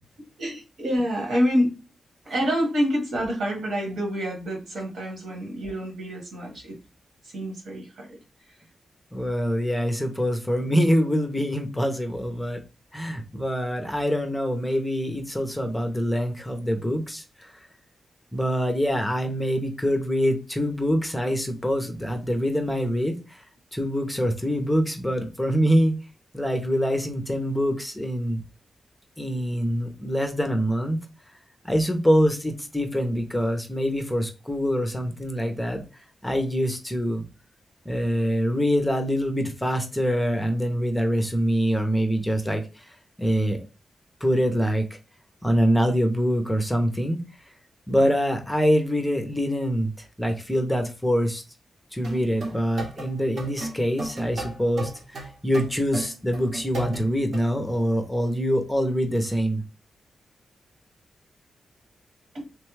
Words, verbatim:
Yeah, I mean, I don't think it's that hard, but I do get that sometimes when you don't read as much, it seems very hard. Well, yeah, I suppose for me it will be impossible, but but I don't know. Maybe it's also about the length of the books. But yeah, I maybe could read two books. I suppose at the rhythm I read, two books or three books. But for me, like realizing ten books in in less than a month, I suppose it's different because maybe for school or something like that, I used to uh, read a little bit faster and then read a resume, or maybe just like uh, put it like on an audiobook or something. But uh, I really didn't like feel that forced to read it. But in the in this case, I suppose you choose the books you want to read now, or all you all read the same.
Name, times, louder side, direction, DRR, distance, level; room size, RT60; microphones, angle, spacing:
voice 1, 0.4-1.7 2.3-6.8 7.2-8.1 62.3-62.4, equal, 85° right, 0 dB, 1.5 m, -27 dB
voice 2, 9.1-12.6 12.9-17.5 18.3-23.4 23.7-26.0 26.3-28.4 29.2-31.0 31.6-35.8 36.2-37.2 37.9-43.6 44.2-44.8 45.4-47.2 47.9-51.4 51.9-59.6, equal, 5° left, 4 dB, 0.5 m, -25 dB
sound 1, 52.0-57.4, right 2 dB, 65° right, 0.9 m, -34 dB
3.4 x 2.2 x 3.1 m, 0.31 s
wide cardioid pair, 140°, 0 cm